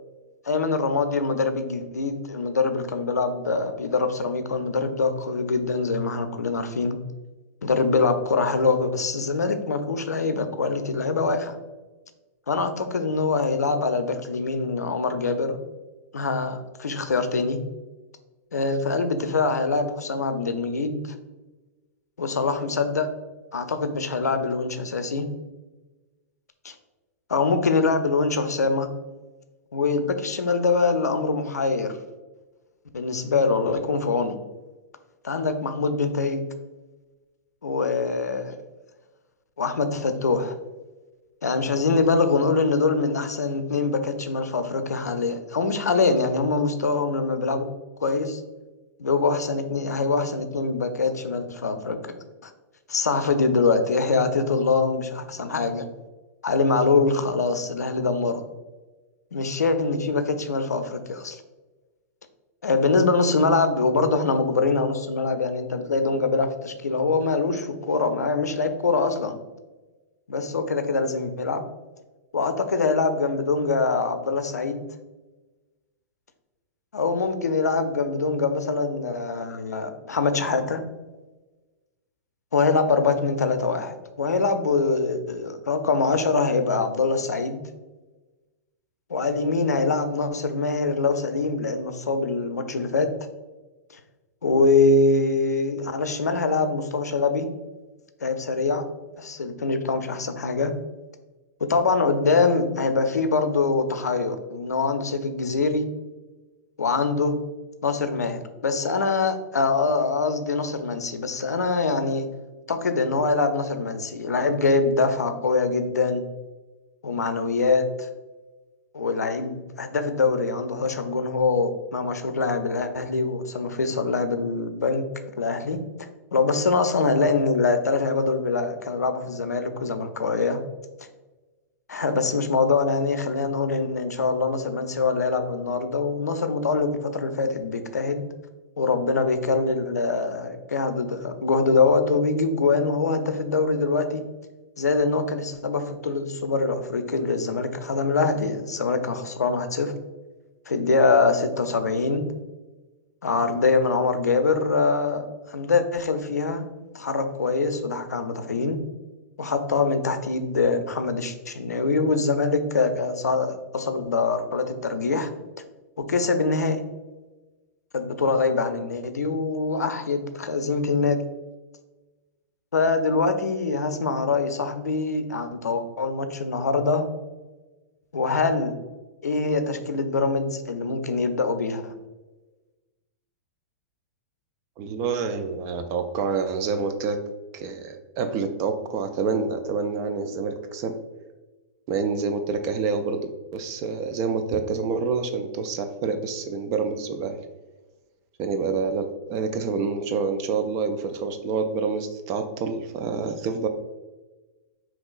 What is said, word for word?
أيمن الرمادي المدرب الجديد، المدرب اللي كان بيلعب بيدرب سيراميكا. المدرب ده قوي جدا زي ما احنا كلنا عارفين، مدرب بيلعب كرة حلوة، بس الزمالك ما فيهوش لعيبة كواليتي، اللعيبة واقعة. فأنا أعتقد إن هو هيلعب على الباك اليمين عمر جابر، مفيش اختيار تاني. آه، في قلب الدفاع هيلاعب حسام عبد المجيد وصلاح مصدق. أعتقد مش هيلاعب الونش أساسي، أو ممكن يلعب الونش وحسامة. والباك الشمال ده بقى اللي أمره محير بالنسبة له، الله يكون في عونه. أنت عندك محمود بنتايج و... وأحمد فتوح، يعني مش عايزين نبالغ ونقول إن دول من أحسن اتنين باكات شمال في أفريقيا حاليا، أو مش حاليا يعني، هما مستواهم لما بيلعبوا كويس بيبقوا أحسن اتنين، هيبقوا أحسن اتنين باكات شمال في أفريقيا. الصحفي دي دلوقتي يحيى عطية الله مش أحسن حاجة، علي معلول خلاص الأهلي دمره، مش شايف إن في باكات شمال في أفريقيا أصلا. آه، بالنسبة لنص الملعب، وبرضه احنا مجبرين على نص الملعب، يعني انت بتلاقي دونجا بيلعب في التشكيلة، هو مالوش في الكورة، ما- مش لعيب كورة أصلا، بس هو كده كده لازم يلعب. وأعتقد هيلعب جنب دونجا عبد الله السعيد، أو ممكن يلعب جنب دونجا مثلا آه، محمد شحاتة. وهيلعب أربعة اتنين تلاتة واحد، وهيلعب آه، رقم عشرة هيبقى عبد الله السعيد. وعلى اليمين هيلعب ناصر ماهر لو سليم، لأنه اتصاب الماتش اللي فات. وعلى الشمال هيلعب مصطفى شلبي، لاعب سريع بس الفينش بتاعه مش أحسن حاجة. وطبعا قدام هيبقى فيه برضه تحير، إن هو عنده سيف الجزيري وعنده ناصر ماهر، بس أنا آه، قصدي ناصر منسي، بس أنا يعني أعتقد إن هو هيلعب ناصر منسي. لعيب جايب دفعة قوية جدا ومعنويات، ولعيب هداف الدوري، عنده حداشر جون هو مع مشهور لاعب الأهلي، وأسامة فيصل لاعب البنك الأهلي. لو بصينا أصلا هنلاقي إن التلات لعيبة دول بيلع- كانوا بيلعبوا في الزمالك وزملكاوية. بس مش موضوعنا، يعني خلينا نقول إن إن شاء الله ناصر منسي هو اللي هيلعب النهاردة. وناصر متألق الفترة اللي فاتت، بيجتهد وربنا بيكلل آه، جهده جهده دوت، وبيجيب جوان، وهو هداف الدوري دلوقتي. زائد إن هو كان السبب في بطولة السوبر الأفريقي اللي الزمالك أخدها من الأهلي. الزمالك كان خسران واحد صفر في الدقيقة ستة وسبعين، عرضية من عمر جابر، آه، قام داخل فيها، اتحرك كويس وضحك على المدافعين، وحطها من تحت ايد آه، محمد الشناوي. والزمالك آه، صعد، وصل لركلات الترجيح وكسب النهائي. كانت بطولة غايبة عن النادي وأحيت خزينة النادي. فدلوقتي هسمع رأي صاحبي عن توقع الماتش النهاردة، وهل ايه هي تشكيلة بيراميدز اللي ممكن يبدأوا بيها. والله أتوقع زي ما قلت لك قبل التوقع، أتمنى أتمنى يعني الزمالك تكسب، مع إن زي ما قلت لك أهلاوي برضه، بس زي ما قلت لك كذا مرة عشان توسع الفرق بس بين بيراميدز والأهلي، عشان يبقى لا- لا- الأهلي كسب إن شاء إن شاء الله يبقى فرق خمس نقط، بيراميدز تتعطل فتفضل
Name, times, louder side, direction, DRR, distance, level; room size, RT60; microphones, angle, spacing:
voice 1, 0.5-7.0 7.6-11.5 12.5-15.6 16.1-17.6 18.5-21.0 22.2-23.1 23.5-25.3 26.6-26.7 27.3-28.9 29.7-31.9 32.9-34.4 35.2-36.5 37.6-38.5 39.6-40.5 41.4-47.7 48.0-48.4 49.0-52.0 52.4-52.5 52.9-55.9 56.4-58.4 59.3-61.4 62.6-69.4 70.3-71.6 72.3-74.8 76.9-80.8 82.5-87.6 89.1-93.1 94.4-97.5 98.2-98.8 99.2-100.7 101.7-105.9 106.8-107.4 107.8-112.3 112.7-116.2 117.0-118.1 118.9-125.0 125.4-125.8 126.3-130.6 131.9-138.2 138.8-144.2 144.8-149.9 150.7-152.2 153.2-156.6 156.9-158.8 159.4-165.3 166.0-166.8 167.9-171.2 172.7-177.1 178.1-178.8 179.2-181.9, left 4 dB, 85° left, 8 dB, 0.5 m, -24 dB
voice 2, 184.8-187.2 187.5-190.9 191.9-197.4 198.4-203.7, right 5 dB, 35° right, 7 dB, 0.4 m, -27 dB
5.2 x 2.9 x 2.4 m, 1.2 s
hypercardioid pair, 110°, 9 cm